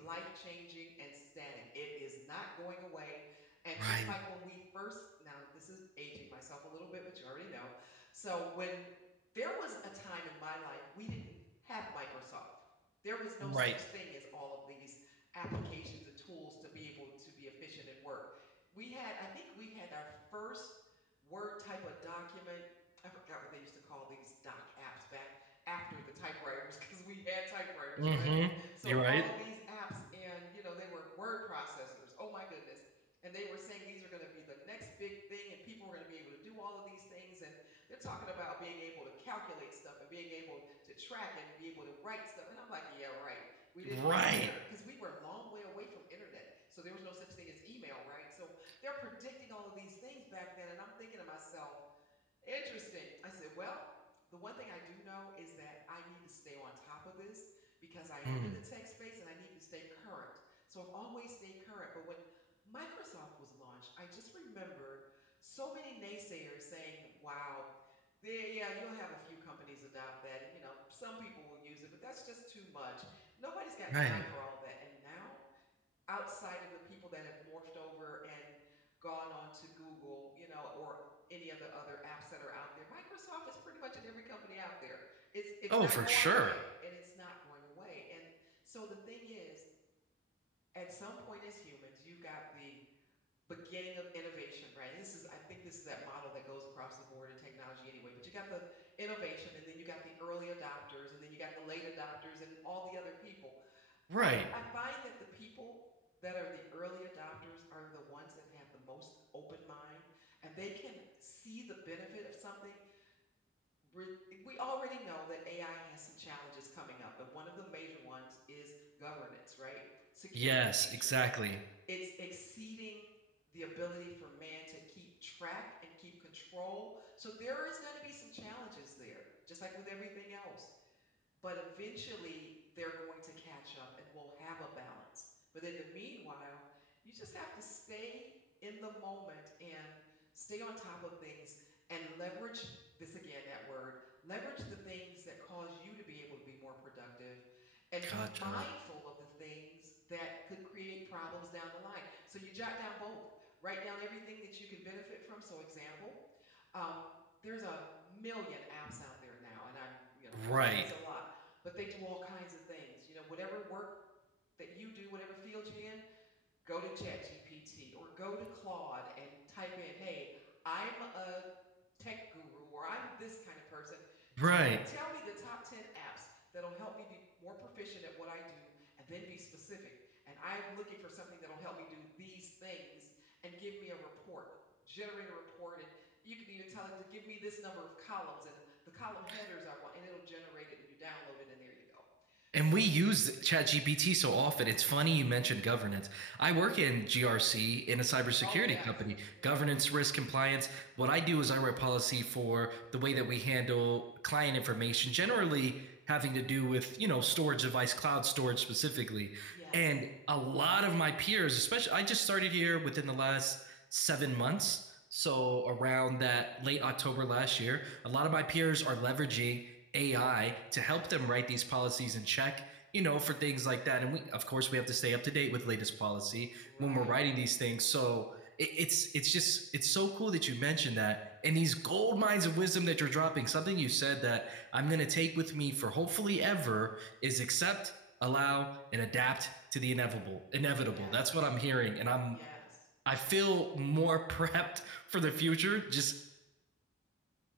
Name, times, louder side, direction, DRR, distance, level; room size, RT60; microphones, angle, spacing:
voice 1, 0.0-8.9 9.3-12.4 13.0-20.7 21.2-22.6 23.0-28.3 28.6-32.8 33.2-51.7 52.4-53.8 54.3-75.6 76.1-81.0 81.3-89.6 90.7-92.8 93.5-105.8 106.2-113.1 113.8-118.7 119.0-119.8 120.1-121.5 121.9-123.1 123.5-130.7 131.4-135.3 135.5-138.3 138.6-142.7 143.0-157.1 157.4-160.6 160.9-163.8 164.6-166.3 166.6-171.4 172.0-184.4 184.9-192.8 198.4-198.9 199.4-199.7 209.5-209.8 220.8-221.2 226.6-227.1 240.9-241.3 242.3-242.9, left 1 dB, 15° left, -6 dB, 2.8 m, -49 dB
voice 2, 3.8-4.1 13.4-13.7 28.0-28.5 28.8-29.2 43.9-44.5 58.2-58.6 73.9-74.2 85.7-86.5 104.1-104.4 120.3-121.6 148.0-148.6 160.3-160.8 174.4-174.8 192.5-199.1 199.4-214.8 215.1-228.3 228.6-237.9 238.2-242.4 243.1-246.1, right 4 dB, 80° right, 9 dB, 0.7 m, -33 dB
15.5 x 13.0 x 3.5 m, 1.0 s
head